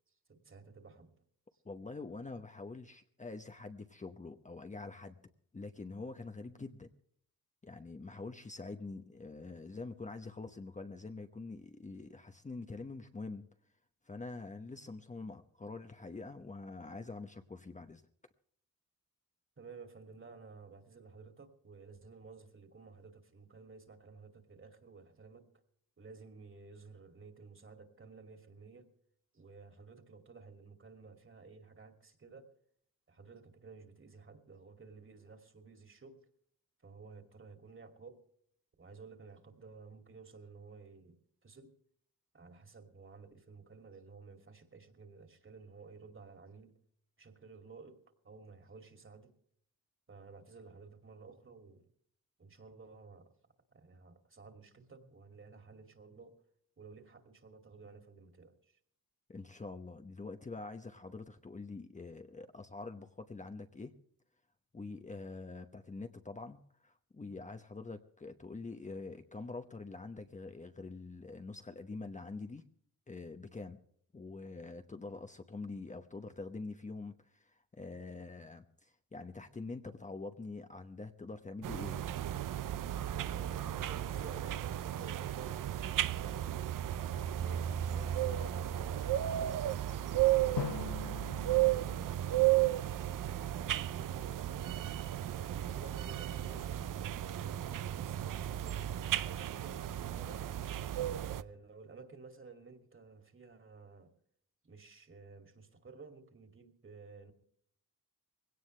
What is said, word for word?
ساعتها تبقى حب. والله وانا ما بحاولش اذي حد في شغله او اجي على حد، لكن هو كان غريب جدا. يعني ما حاولش يساعدني، آه، زي ما يكون عايز يخلص المكالمه، زي ما يكون ي- حاسين ان كلامي مش مهم. فانا لسه مصمم على قراري الحقيقه، وعايز اعمل شكوى فيه بعد اذنك. تمام يا فندم، لا انا بعتذر لحضرتك، ولازم الموظف اللي يكون مع حضرتك في المكالمه يسمع كلام حضرتك للاخر ويحترمك، ولازم يظهر نيه المساعده الكامله مية في المية. وحضرتك لو اتضح ان المكالمه فيها اي حاجه عكس كده، حضرتك انت كده مش بتأذي حد، هو كده اللي بيأذي نفسه وبيأذي الشغل. فهو هيضطر هيكون ليه عقاب. وعايز اقول لك ان العقاب ده ممكن يوصل ان هو يتفصل، على حسب هو عمل ايه في المكالمة، لان هو ما ينفعش بأي شكل من الاشكال ان هو يرد على العميل بشكل غير لائق او ما يحاولش يساعده. فانا بعتذر لحضرتك مرة اخرى و... وان شاء الله يعني هصعد مشكلتك وهنلاقي لها حل ان شاء الله. ولو ليك حق ان شاء الله تاخده يعني يا فندم، ما تقلقش. ان شاء الله. دلوقتي بقى عايزك حضرتك تقول لي آه، اسعار الباقات اللي عندك ايه، وبتاعت النت طبعا. وعايز حضرتك تقول لي آه، كام راوتر اللي عندك غ- غير النسخة القديمة اللي عندي دي، آه، بكام، وتقدر تقسطهم لي او تقدر تخدمني فيهم. آه، يعني تحت ان انت بتعوضني عن ده تقدر تعمل لي ايه؟ تمام، هو ال- الراوترات بتاعتي آه، أربعة خمسة زي ما حضرتك عايز. بس هقول لحضرتك على حاجة. آه، لو الأماكن مثلا اللي أنت فيها مش آه، مش مستقرة، ممكن نجيب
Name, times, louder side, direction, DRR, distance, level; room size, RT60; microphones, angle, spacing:
voice 1, 0.3-1.1 19.6-25.5 26.0-28.9 29.3-32.5 33.1-36.3 36.8-38.2 38.8-41.1 41.4-41.7 42.3-46.7 47.2-48.0 48.2-49.3 50.1-51.8 52.4-53.3 53.7-56.3 56.8-58.8 83.3-86.6 87.0-91.0 91.3-92.5 93.1-95.0 95.4-100.7 101.2-104.1 104.7-107.3, right 4 dB, 35° right, 7 dB, 2.6 m, -54 dB
voice 2, 1.6-5.2 5.5-6.9 7.6-13.5 14.0-18.0 59.3-63.9 64.7-72.6 73.1-73.8 74.1-82.0, left 3 dB, 20° left, 7 dB, 0.9 m, -45 dB
sound 1, 81.6-101.4, right 13 dB, 65° right, 0.6 m, -34 dB
Drum, 90.6-93.5, left 15 dB, 70° left, 0.5 m, -44 dB
20.5 x 17.5 x 3.3 m, 0.63 s
cardioid pair, 100°, 35 cm